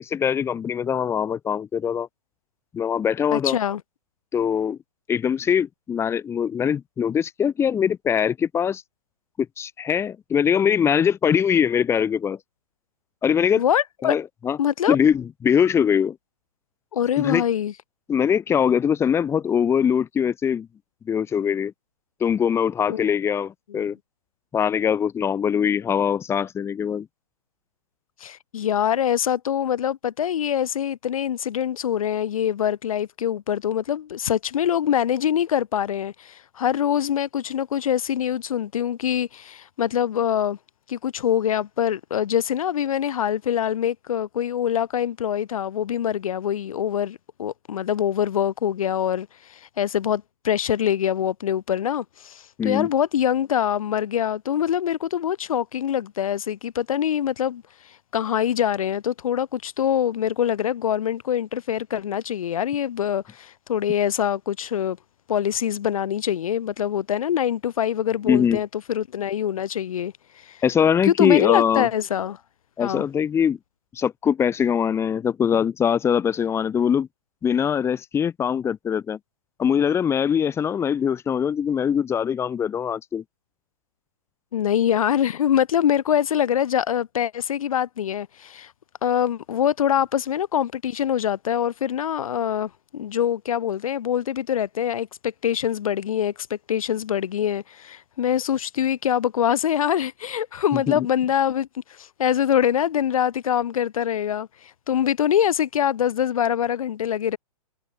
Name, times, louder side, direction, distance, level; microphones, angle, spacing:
voice 1, 0.0-2.1 2.7-3.6 4.3-4.8 5.1-8.8 9.4-12.4 13.2-13.6 14.0-14.6 14.9-16.2 17.2-17.4 18.1-20.7 21.1-21.7 22.2-24.0 24.5-27.1 52.6-52.9 68.3-68.6 70.6-71.9 72.8-73.6 73.9-77.1 77.4-79.2 79.6-83.2 100.9-101.0, left 8 dB, 15° left, 7.1 m, -22 dB
voice 2, 3.3-3.8 13.6-14.2 14.6-15.0 16.9-17.7 22.9-23.1 23.7-23.9 28.2-40.6 40.9-57.6 58.1-65.0 65.3-70.6 71.1-72.4 72.8-73.0 84.5-88.7 89.0-107.4, left 9 dB, 60° left, 7.9 m, -24 dB
hypercardioid pair, 150°, 20 cm